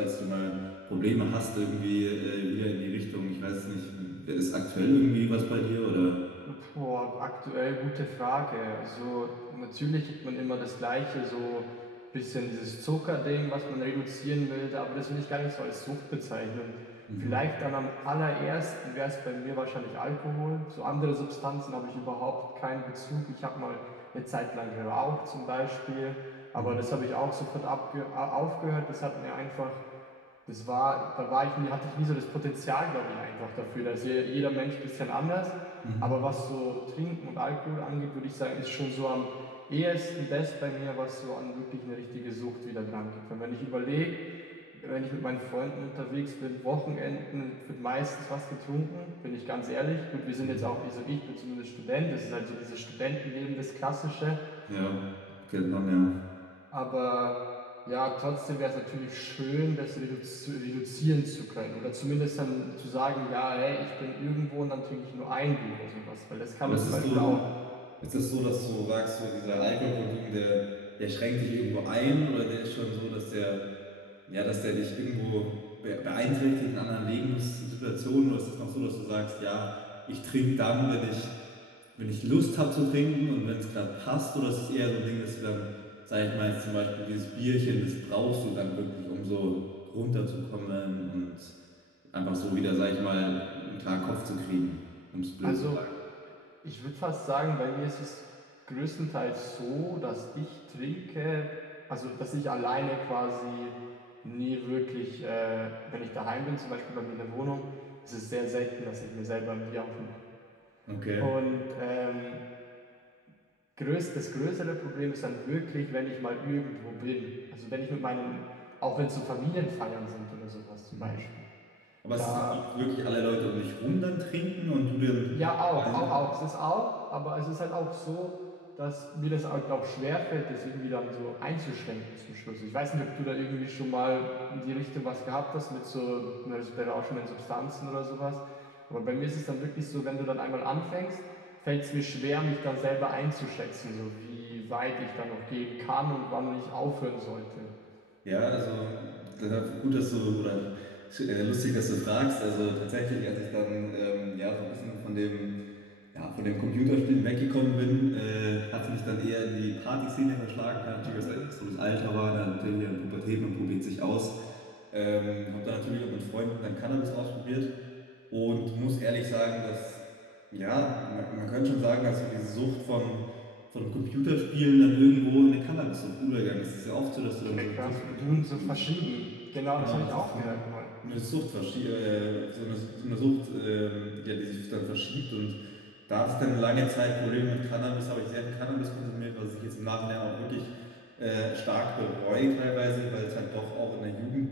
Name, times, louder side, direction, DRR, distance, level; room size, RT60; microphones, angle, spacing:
voice 1, 0.0-6.3 17.1-17.3 26.6-26.8 35.8-36.2 50.4-50.7 54.7-55.1 55.5-56.2 66.6-67.4 68.0-70.7 71.0-73.7 74.3-75.6 75.8-79.8 80.1-81.3 82.0-85.7 86.1-89.7 89.9-91.5 92.1-94.8 95.1-95.9 110.9-111.3 120.9-121.2 122.0-122.4 122.7-125.4 125.8-126.0 148.2-155.6 156.1-164.6 164.9-167.8 168.3-170.0 170.5-173.2 173.7-178.0 178.3-179.1 179.8-180.6 181.0-185.8 186.1-194.5, equal, 45° right, 0 dB, 0.8 m, -30 dB
voice 2, 6.5-11.7 12.1-26.3 26.5-29.8 30.5-44.4 44.7-54.4 56.7-57.4 57.9-67.4 95.4-95.8 96.4-98.2 98.7-101.5 101.9-103.7 104.2-107.8 108.0-110.2 111.2-112.4 113.8-118.4 118.8-121.3 122.2-122.6 125.3-128.3 128.8-141.2 141.6-147.7 161.0-161.5 177.5-180.9, right 1 dB, 15° right, -3 dB, 1.0 m, -33 dB
19.0 x 8.2 x 2.4 m, 2.4 s
head